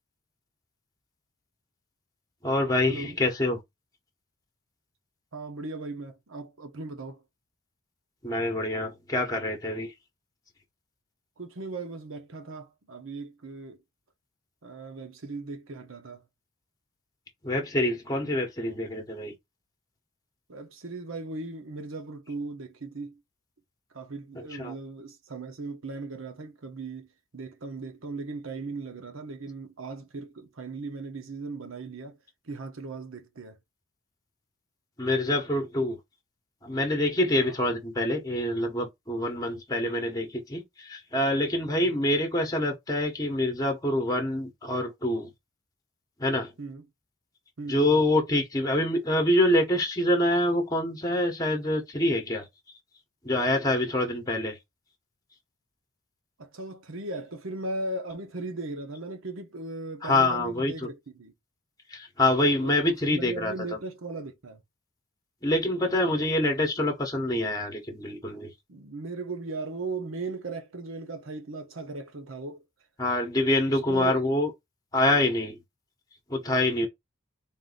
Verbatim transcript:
और भाई कैसे हो? हाँ बढ़िया भाई। मैं आप अपनी बताओ। मैं भी बढ़िया। क्या कर रहे थे अभी? कुछ नहीं भाई, बस बैठा था। अभी एक वेब सीरीज देख के हटा था। Web series? कौन सी वेब सीरीज देख रहे थे भाई? वेब सीरीज भाई वही मिर्जापुर टू देखी थी। काफी अच्छा। मतलब समय से मैं प्लान कर रहा था कि कभी देखता हूँ देखता हूँ, लेकिन टाइम ही नहीं लग रहा था। लेकिन आज फिर फाइनली मैंने डिसीजन बना ही लिया कि हाँ चलो आज देखते हैं। मिर्जापुर टू मैंने देखी थी अभी हाँ। थोड़ा दिन पहले, ए, लगभग वन मंथ पहले मैंने देखी थी। अ, लेकिन भाई मेरे को ऐसा लगता है कि मिर्जापुर वन और टू है ना, हम्म। हम्म। जो वो ठीक थी। अभी अभी जो लेटेस्ट सीजन आया है वो कौन सा है? शायद थ्री है क्या, जो आया था अभी थोड़ा दिन पहले? अच्छा वो थ्री है, तो फिर मैं अभी थ्री देख रहा था मैंने, क्योंकि अ, हाँ पहले हाँ, वाली भी वही देख तो। रखी थी। हाँ वही, मैं भी तो थ्री देख मैंने रहा अभी था तब। लेटेस्ट वाला देखा है। लेकिन पता है मुझे ये लेटेस्ट वाला पसंद नहीं आया, लेकिन बिल्कुल भी। मेरे को भी यार वो मेन करेक्टर जो इनका था, इतना अच्छा करेक्टर था वो। हाँ, दिव्येंदु उसको कुमार वो आया ही नहीं, वो था ही नहीं।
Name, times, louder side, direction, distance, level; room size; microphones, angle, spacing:
voice 1, 2.4-3.6 8.2-9.9 17.4-19.3 24.5-24.7 35.0-36.0 36.6-45.3 46.2-46.5 47.7-52.5 53.2-54.6 60.0-60.9 61.9-63.5 65.4-68.5 73.0-74.5 74.9-75.6 76.3-76.9, left 1 dB, 15° left, 0.9 m, -26 dB
voice 2, 5.3-7.2 11.4-13.8 14.6-16.2 20.5-23.2 23.9-27.1 27.3-32.2 32.5-33.6 37.4-37.5 41.8-42.0 46.6-46.8 47.6-48.0 56.4-61.3 62.6-64.6 68.7-72.6 73.7-74.2, right 3 dB, 65° right, 0.9 m, -38 dB
3.8 x 2.6 x 3.9 m
head